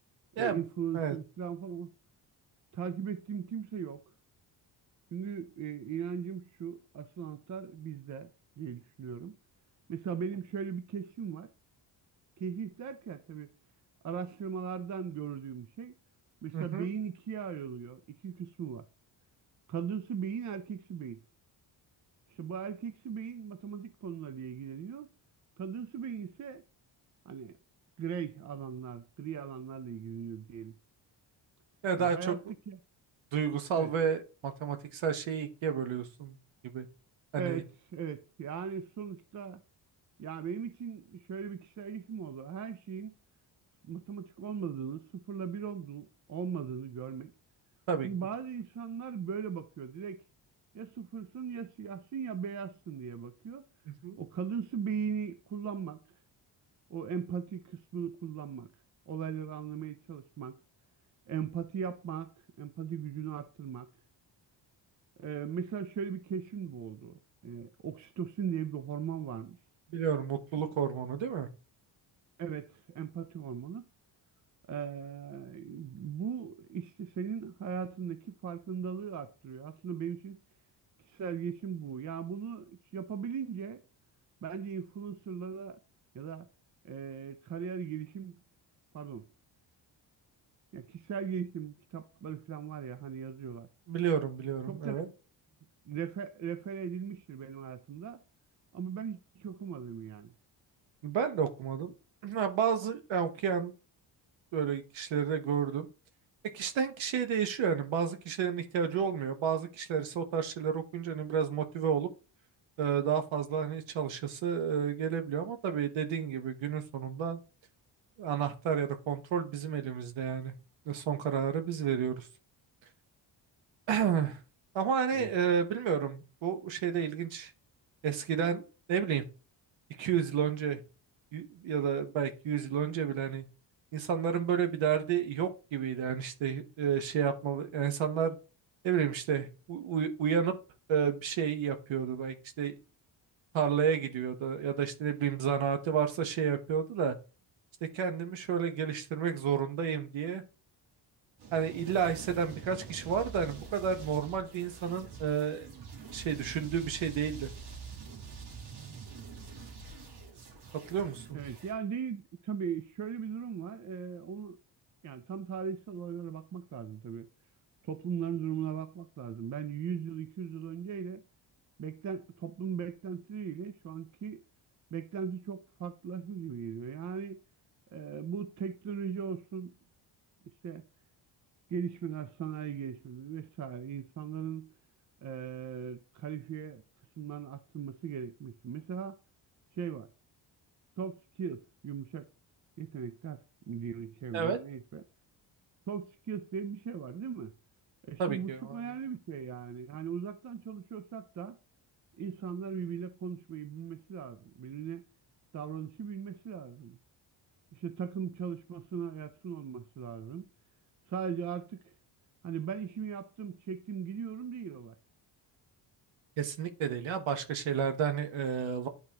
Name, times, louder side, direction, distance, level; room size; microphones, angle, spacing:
voice 1, 0.4-1.9 2.7-4.0 5.1-9.4 9.9-11.5 12.4-13.5 14.0-16.0 16.4-18.9 19.7-21.2 22.4-25.1 25.6-26.6 27.3-27.6 28.0-30.7 31.9-32.8 33.7-33.9 37.4-39.6 40.2-43.1 43.8-47.3 48.0-50.2 50.7-53.6 54.2-56.0 56.9-58.7 59.1-60.6 61.3-62.3 62.6-63.9 65.2-69.6 72.4-73.8 74.7-80.4 81.1-83.8 84.4-85.8 86.1-86.5 86.8-88.4 88.9-89.3 90.7-93.7 94.7-95.1 95.8-98.2 98.7-100.3 125.1-125.3 161.3-164.6 165.0-167.3 167.8-171.2 171.8-174.4 174.9-177.4 177.9-179.8 180.6-180.8 181.7-184.7 185.2-186.8 187.2-189.2 189.8-190.1 191.0-192.3 192.8-193.4 193.7-195.0 195.9-197.5 198.0-201.6 202.2-205.0 205.5-207.0 207.7-210.5 211.1-211.9 212.4-214.9, right 7 dB, 40° right, 0.6 m, -38 dB
voice 2, 16.5-16.9 31.8-32.3 33.3-36.4 36.6-36.9 37.3-37.6 47.9-48.1 53.9-54.2 69.9-71.5 93.9-95.1 101.0-101.9 102.2-103.7 104.5-105.9 106.5-112.1 112.8-117.4 118.2-120.5 120.9-122.3 123.9-124.4 124.7-127.5 128.0-128.6 128.9-129.2 130.0-130.8 131.3-133.5 133.9-138.4 138.8-140.5 140.9-142.7 143.5-147.2 147.8-150.4 151.5-155.7 156.1-157.5 160.9-161.5 194.3-194.6 198.2-198.7 216.4-218.9, right 7 dB, 80° right, 1.2 m, -31 dB
sound 1, 151.4-161.7, right 5 dB, 55° right, 1.6 m, -46 dB
11.0 x 4.0 x 2.9 m
cardioid pair, 130°, 45 cm